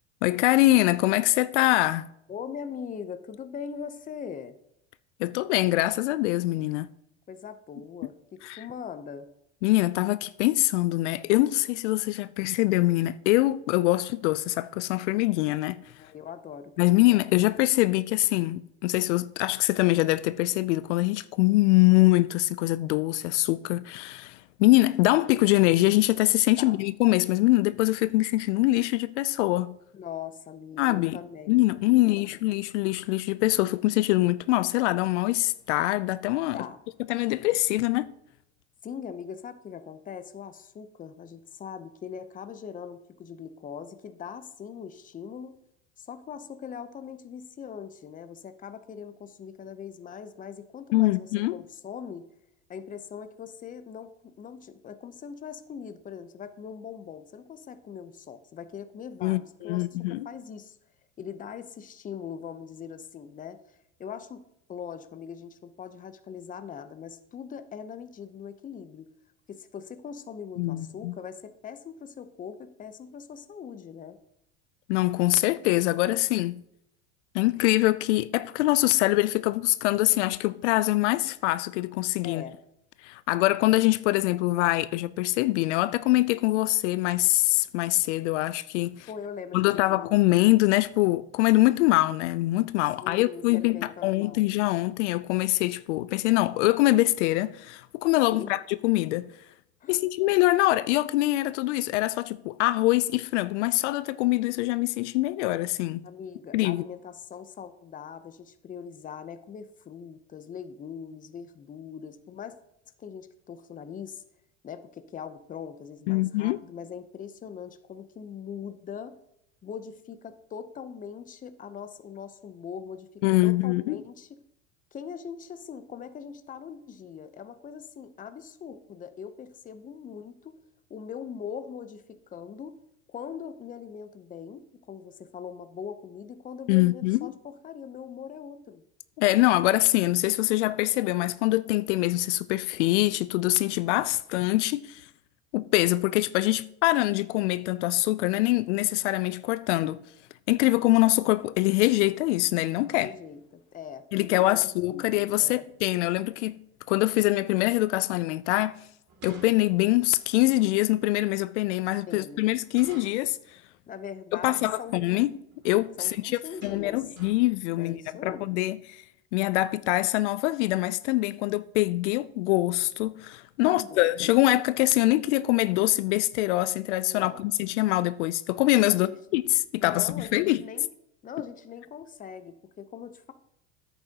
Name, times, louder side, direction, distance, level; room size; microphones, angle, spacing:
voice 1, 0.2-2.1 5.2-6.9 8.4-8.6 9.6-15.8 16.8-29.8 30.8-31.2 31.5-36.6 37.1-38.1 50.9-51.6 59.2-60.3 70.6-71.1 74.9-76.6 77.3-82.4 83.0-89.1 89.5-99.3 99.9-106.0 106.5-106.8 116.1-116.6 123.2-124.0 136.7-137.3 139.2-145.0 145.5-150.0 150.5-153.1 154.1-156.6 156.9-158.8 159.2-163.4 164.3-165.3 165.6-169.0 169.3-179.4 179.7-180.6, left 18 dB, 75° left, 0.5 m, -24 dB
voice 2, 2.3-4.6 7.3-9.3 16.0-17.0 26.6-26.8 29.9-32.3 36.5-36.8 38.8-45.6 46.0-52.3 52.7-60.8 61.2-63.6 64.0-64.4 64.7-69.1 69.5-74.2 82.2-82.6 89.1-90.0 93.0-94.5 98.3-98.5 99.8-100.0 106.0-112.5 113.0-114.2 114.6-119.1 119.6-123.1 123.4-124.4 124.9-130.6 130.9-132.0 132.3-132.7 133.1-134.6 134.9-138.8 152.9-155.6 162.1-162.5 163.9-165.1 166.0-167.0 167.8-168.5 173.6-174.1 177.1-177.5 178.9-179.4 179.8-180.9 181.2-183.3, left 7 dB, 25° left, 0.7 m, -41 dB
sound 1, 159.1-160.1 162.4-163.4 165.1-165.2 165.5-165.8 166.1-166.3 166.6-167.6, right 4 dB, 45° right, 2.6 m, -50 dB
10.0 x 8.2 x 2.9 m
supercardioid pair, 115°, 35 cm